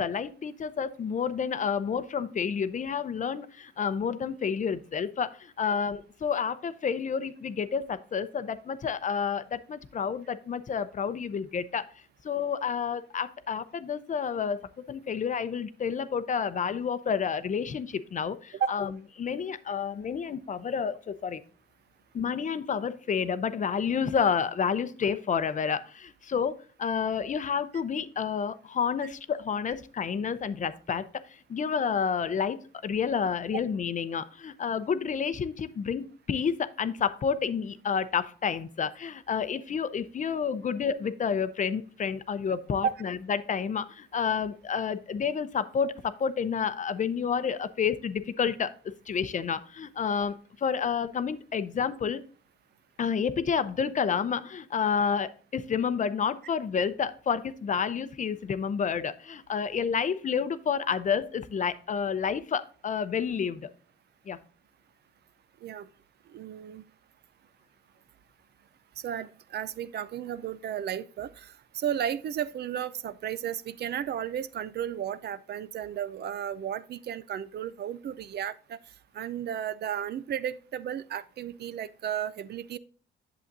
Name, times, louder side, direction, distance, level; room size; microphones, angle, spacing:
voice 1, 0.0-11.9 12.2-21.4 22.1-48.7 49.1-52.2 53.0-63.7 64.3-64.4, left 6 dB, 40° left, 0.6 m, -30 dB
voice 2, 66.3-66.8 69.0-78.8 79.1-82.8, right 9 dB, 55° right, 0.5 m, -33 dB
8.5 x 7.2 x 2.6 m
cardioid pair, 90°, 20 cm